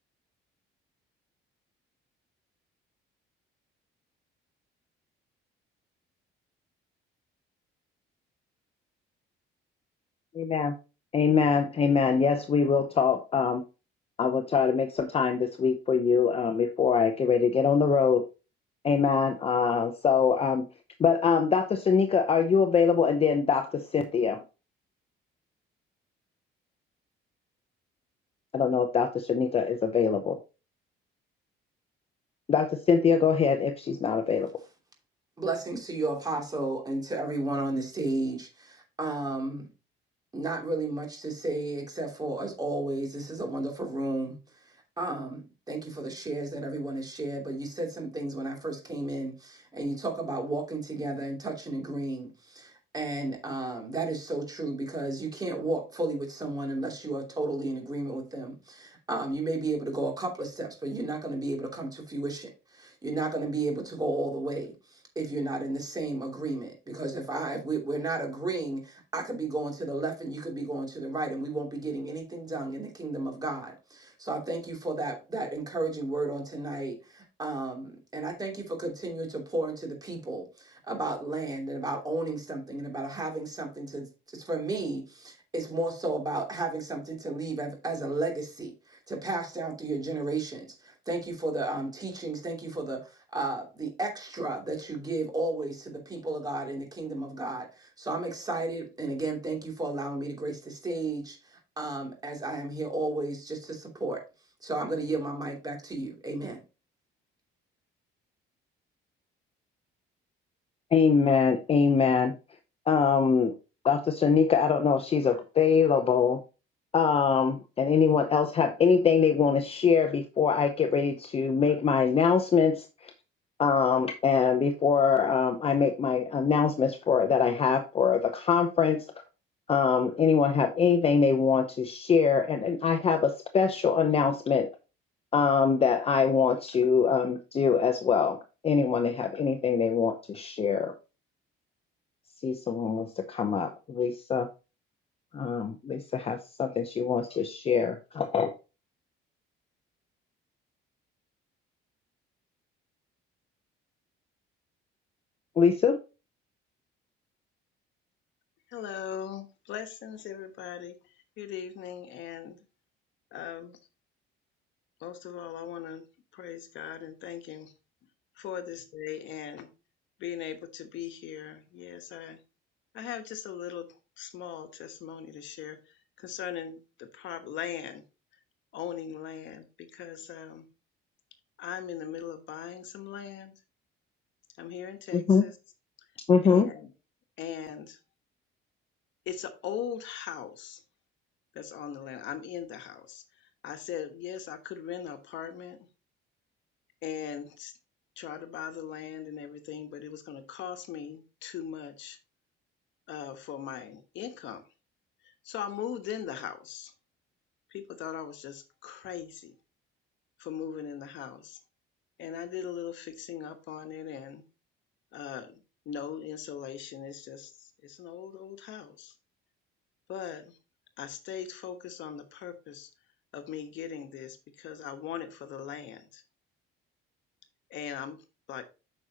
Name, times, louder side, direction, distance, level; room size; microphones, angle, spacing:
voice 1, 10.3-10.7 11.1-13.6 14.2-18.3 18.8-20.7 21.0-24.4 28.5-30.4 32.5-34.5 110.9-112.4 112.9-113.5 113.8-116.4 116.9-123.1 123.6-129.0 129.7-134.7 135.3-138.4 138.6-140.9 142.4-144.5 145.3-148.5 155.6-156.0 185.1-185.4 186.3-186.7, left 6 dB, 30° left, 0.7 m, -24 dB
voice 2, 35.4-39.7 40.3-44.4 44.7-104.2 104.6-106.6, right 2 dB, 20° right, 2.9 m, -33 dB
voice 3, 158.7-162.6 163.3-163.8 165.0-166.1 166.3-167.7 168.4-169.7 170.2-172.4 172.9-173.9 174.2-178.0 178.7-180.7 181.6-183.5 184.6-185.6 186.4-186.9 187.4-188.0 189.3-190.8 191.5-195.8 197.0-197.7 198.2-202.2 203.1-204.6 205.2-206.9 207.7-209.6 210.4-211.6 212.2-214.4 215.1-219.1 220.1-220.6 221.0-222.9 223.3-226.2 227.7-228.6, left 9 dB, 75° left, 1.3 m, -39 dB
8.7 x 6.3 x 2.9 m
cardioid pair, 140°, 19 cm